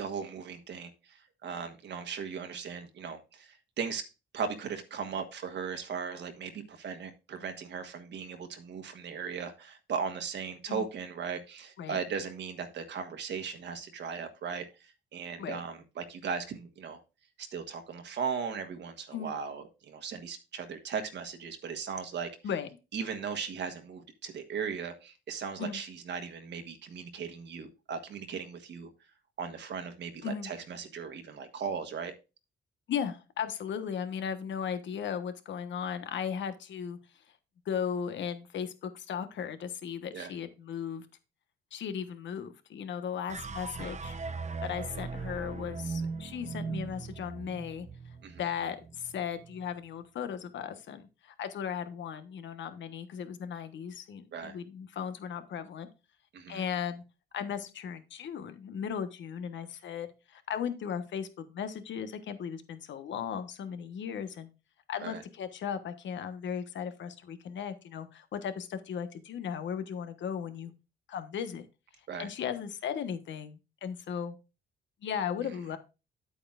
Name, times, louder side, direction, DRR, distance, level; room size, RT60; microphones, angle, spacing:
voice 1, 0.0-4.1 4.3-17.0 17.4-22.3 22.9-28.9 29.4-32.1 40.1-40.3 48.2-48.4 54.3-54.6 56.3-56.6 65.0-65.2 72.1-72.3, right 6 dB, 60° right, 6 dB, 1.4 m, -37 dB
voice 2, 32.9-37.0 37.6-41.1 41.7-44.2 44.6-47.9 48.4-55.9 56.5-57.0 57.3-64.5 64.9-70.7 71.1-71.6 72.2-74.4 75.0-75.8, left 8 dB, 70° left, 10 dB, 1.2 m, -36 dB
sound 1, 43.3-49.7, right 4 dB, 35° right, 0.7 m, -39 dB
9.1 x 8.5 x 2.4 m, 0.29 s
cardioid pair, 90°, 20 cm